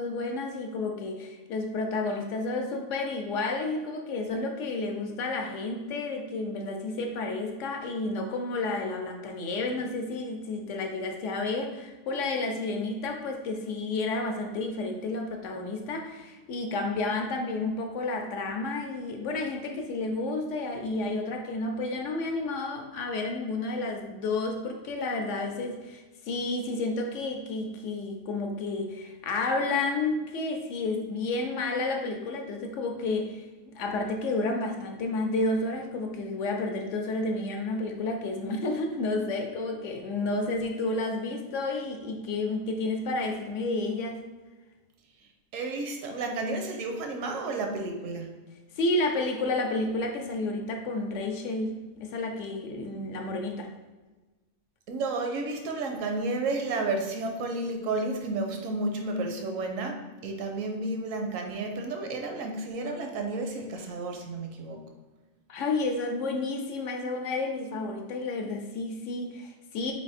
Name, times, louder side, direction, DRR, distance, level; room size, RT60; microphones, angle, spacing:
voice 1, 0.0-44.3 48.7-53.7 65.5-69.9, left 2 dB, 70° left, 4 dB, 0.9 m, -31 dB
voice 2, 45.5-48.3 54.9-64.8, right 2 dB, 75° right, 3 dB, 1.0 m, -32 dB
3.4 x 3.2 x 4.1 m, 1.2 s
omnidirectional pair, 1.4 m